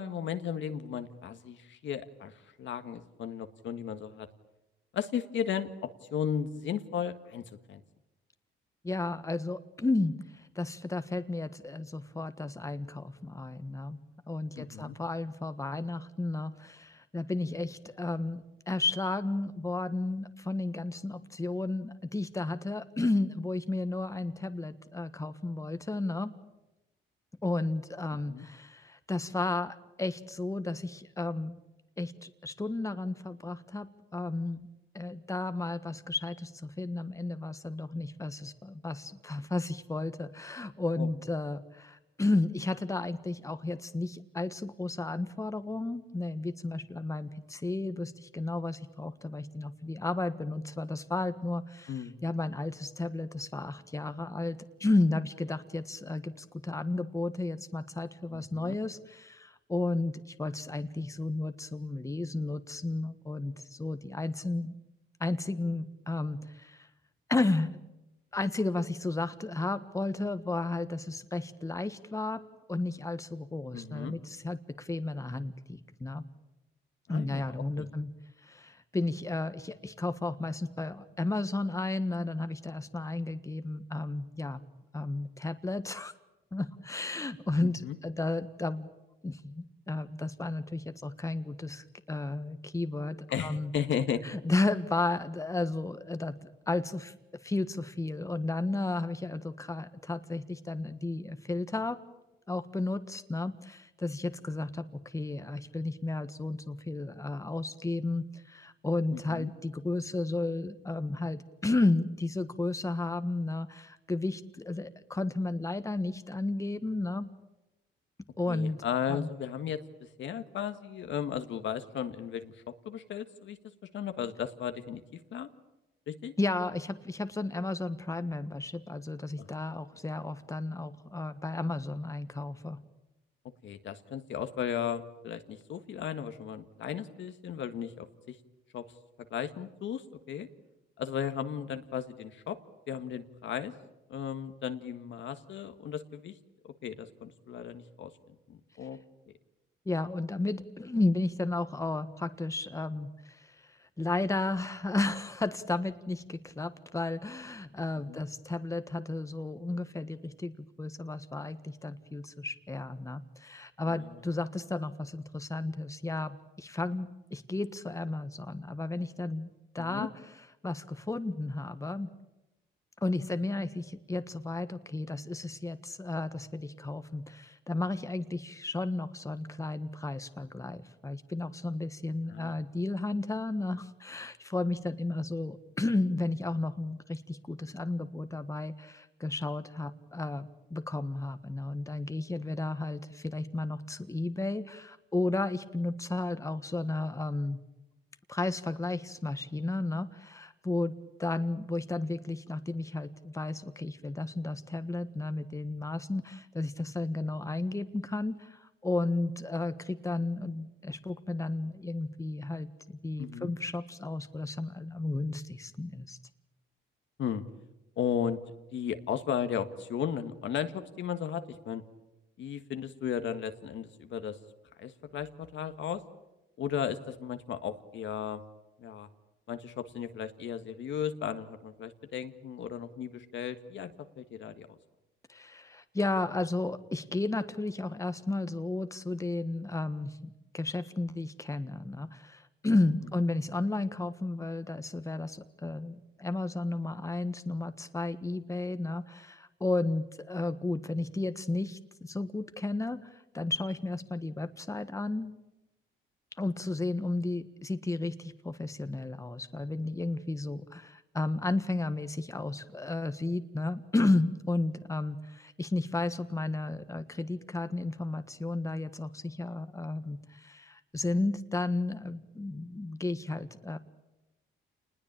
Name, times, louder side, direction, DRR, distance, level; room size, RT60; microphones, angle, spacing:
voice 1, 0.0-4.3 4.9-7.8 14.5-15.0 28.3-28.5 41.0-41.1 51.9-52.2 58.3-58.8 73.7-74.1 77.1-77.9 87.6-88.0 93.3-94.2 109.1-109.5 118.5-119.8 120.2-123.6 123.9-125.5 126.1-126.3 129.4-129.5 133.6-138.4 138.7-138.8 139.3-140.5 141.0-142.6 142.9-143.7 144.1-146.3 146.6-148.1 148.5-149.0 149.3-149.4 158.1-158.2 163.9-164.2 169.8-170.1 182.3-182.6 213.2-213.5 217.2-217.4 218.0-218.4 218.7-221.8 222.4-224.4 224.8-226.0 226.6-228.4 228.8-229.1 229.5-233.9 234.2-234.7, left 8 dB, 70° left, 9 dB, 1.7 m, -35 dB
voice 2, 8.8-14.0 14.3-26.3 27.4-31.6 32.0-34.7 34.9-64.7 65.2-66.9 67.3-67.8 68.3-76.2 77.1-78.1 78.4-84.6 84.9-86.1 86.5-88.9 89.2-93.7 94.2-96.3 96.7-97.1 97.4-102.0 102.5-117.3 118.4-118.8 119.1-119.3 126.4-132.8 149.8-169.5 169.7-170.1 170.6-172.1 173.0-197.6 198.3-200.9 201.2-216.2 235.3-255.3 256.4-273.8, left 2 dB, 15° left, 10 dB, 1.4 m, -33 dB
28.5 x 20.5 x 8.9 m, 0.98 s
cardioid pair, 90°, 20 cm